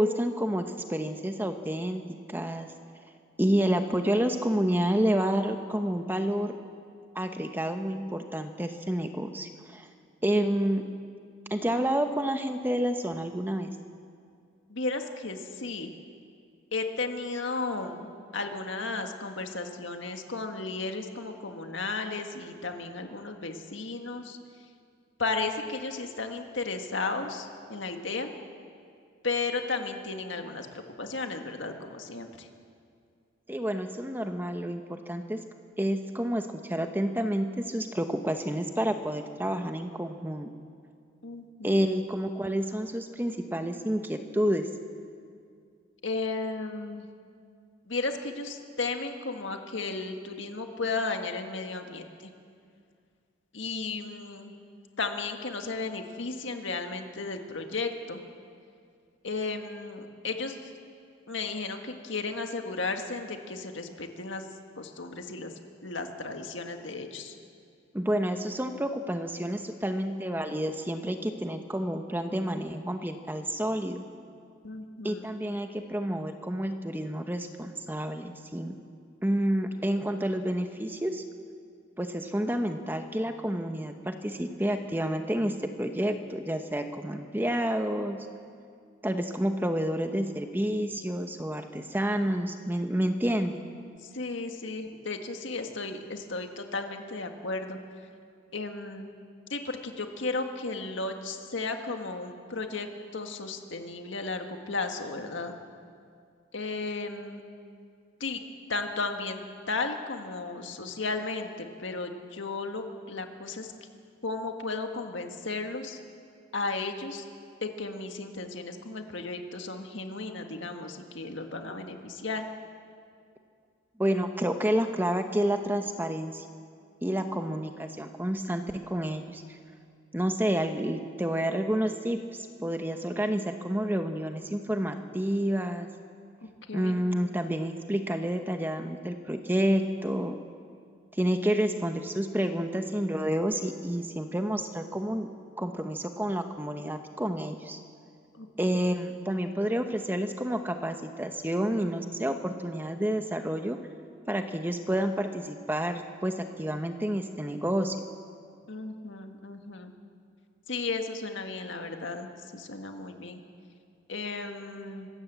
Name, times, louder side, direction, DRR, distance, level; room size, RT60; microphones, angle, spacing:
voice 1, 0.0-2.0 2.3-2.7 3.4-6.5 7.1-9.9 10.2-10.8 11.5-13.7 33.5-35.4 35.8-40.5 41.6-44.7 67.9-74.0 75.0-78.7 79.2-81.2 82.0-88.3 89.0-93.6 124.0-126.5 127.0-129.6 130.1-135.9 136.7-140.4 141.1-145.3 145.6-147.8 148.6-153.8 154.3-158.0, equal, 10° right, 6 dB, 0.9 m, -29 dB
voice 2, 14.7-15.9 16.7-18.1 18.3-24.4 25.2-28.3 29.2-32.5 41.2-41.8 46.0-47.1 47.9-52.3 53.5-54.5 55.0-58.2 59.2-60.7 61.3-64.4 64.8-65.5 65.8-67.3 74.6-75.3 94.0-97.8 98.5-99.1 99.5-105.6 106.5-107.4 108.2-108.4 108.7-109.4 109.7-113.7 114.2-116.0 116.5-117.3 117.6-122.5 127.2-127.6 136.7-137.0 148.4-148.5 148.7-148.8 158.7-159.9 160.7-163.4 164.1-165.1, left 3 dB, 70° left, 5 dB, 1.7 m, -34 dB
25.0 x 13.5 x 8.2 m, 2.3 s
head